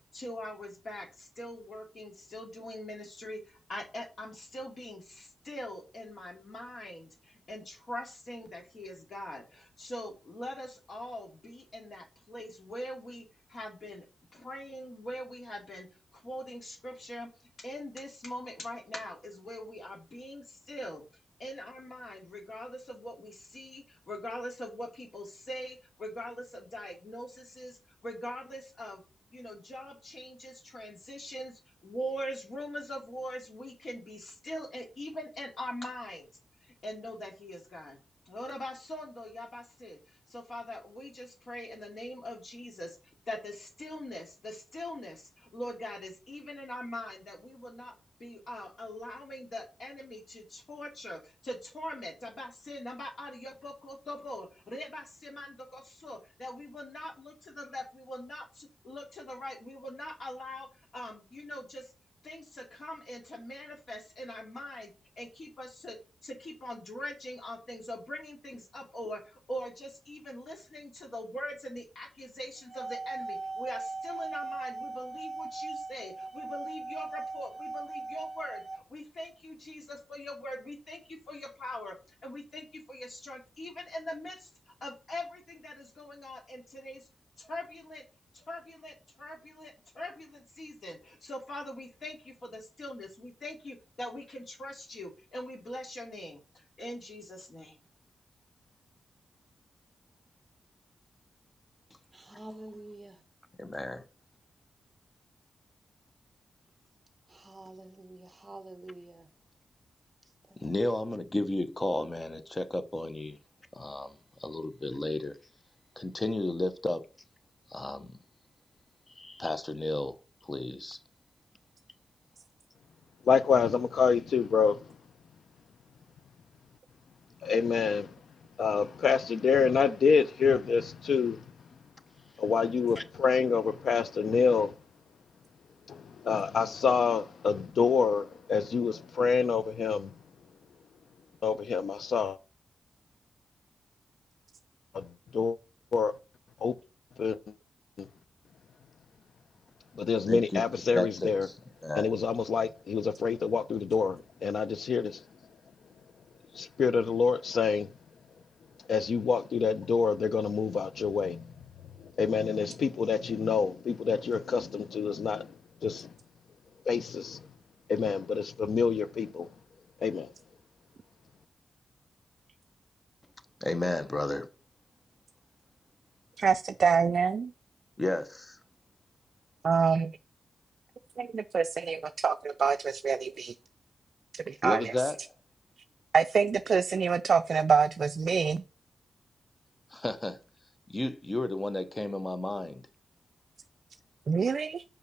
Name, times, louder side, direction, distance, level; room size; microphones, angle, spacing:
voice 1, 0.1-14.0 14.3-15.9 16.1-17.3 17.6-21.0 21.4-29.0 29.3-36.3 36.6-38.0 38.3-43.0 43.3-47.9 48.2-60.7 60.9-61.9 62.2-64.9 65.2-66.0 66.2-81.9 82.2-87.1 87.4-88.0 88.3-97.8, left 1 dB, 50° left, 2.5 m, -42 dB
sound 1, 72.5-78.8, right 3 dB, 5° right, 1.9 m, -39 dB
voice 2, 102.1-103.2 107.3-109.3 110.5-110.7, right 1 dB, 20° right, 0.9 m, -48 dB
voice 3, 103.6-104.0 110.6-113.4 113.7-114.1 114.4-115.4 116.0-117.1 117.7-118.1 119.2-120.2 120.4-121.0 133.0-133.1 150.3-151.5 151.8-152.1 173.6-174.5 178.0-178.6 184.6-185.2 189.9-190.4 190.9-192.8, left 2 dB, 20° left, 0.8 m, -32 dB
voice 4, 123.2-125.0 127.4-128.1 128.6-131.5 132.4-134.7 135.9-140.2 141.4-142.4 144.9-145.6 145.9-146.1 146.6-146.7 147.2-147.5 148.0-148.1 149.9-151.5 152.0-155.2 156.5-157.9 158.9-161.5 162.0-166.2 166.9-167.5 167.9-169.5 170.0-170.3, left 5 dB, 75° left, 0.5 m, -27 dB
voice 5, 176.4-177.5 179.6-180.2 181.2-183.5 184.3-185.1 186.1-188.6 194.3-194.8, right 5 dB, 55° right, 0.4 m, -26 dB
5.5 x 5.1 x 6.5 m
wide cardioid pair, 105°, 0 cm